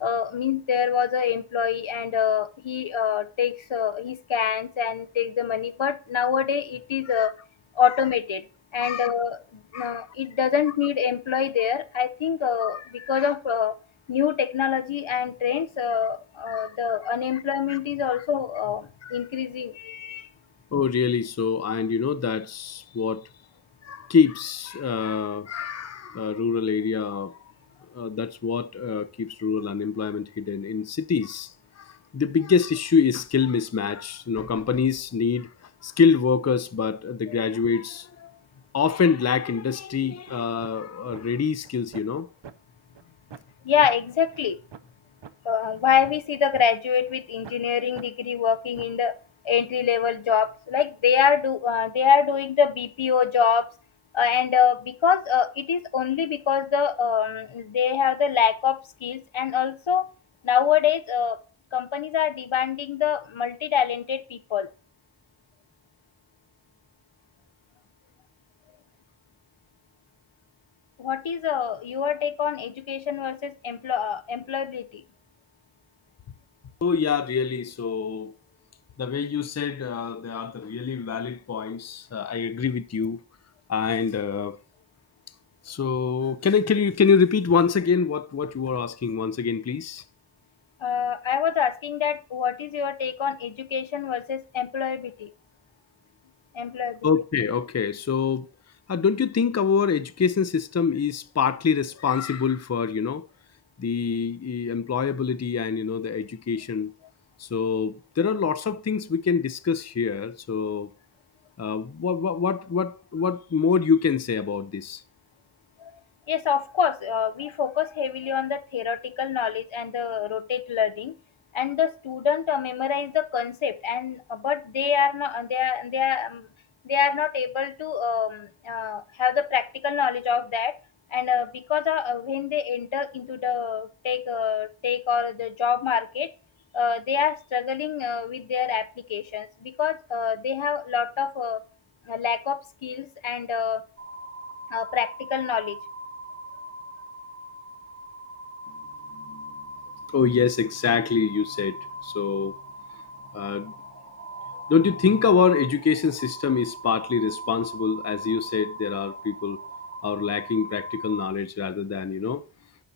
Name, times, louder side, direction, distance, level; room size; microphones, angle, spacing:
voice 1, 0.0-7.3 7.8-8.4 8.7-9.4 9.7-13.7 14.1-20.3 43.6-44.6 45.4-49.1 49.4-53.7 54.1-60.0 60.4-61.4 61.7-64.7 71.0-75.0 90.8-95.3 96.5-97.1 115.8-115.9 116.3-121.1 121.5-126.5 126.8-130.7 131.1-136.3 136.7-141.6 142.1-143.8 144.7-145.8, left 8 dB, 75° left, 0.7 m, -25 dB
voice 2, 8.8-9.1 9.7-10.0 12.6-13.3 16.5-17.0 17.3-17.4 17.7-17.8 18.1-18.2 19.0-19.2 20.7-23.2 23.8-27.4 27.9-35.5 35.8-38.3 38.7-42.3 76.8-78.3 79.0-83.2 83.7-84.6 85.7-90.0 97.0-98.5 98.9-103.3 103.8-106.9 107.4-110.9 111.6-115.0 149.1-149.5 150.1-151.8 152.0-152.6 153.3-153.7 154.7-159.6 160.0-162.5, left 6 dB, 35° left, 0.5 m, -25 dB
Guitar Snare, 40.3-40.4 40.6-40.8 41.1-41.2 41.6-42.2 42.4-42.5 42.9-43.0 43.3-43.5 43.8-43.9 44.3-44.4 44.7-44.9 45.2-45.3 45.7-46.7 47.0-47.1 47.4-47.6 47.9-48.1 48.5-49.0, right 7 dB, 65° right, 0.6 m, -44 dB
sound 1, 144.0-161.3, left 1 dB, 35° right, 1.0 m, -39 dB
11.5 x 4.2 x 4.0 m
wide cardioid pair, 50°, 48 cm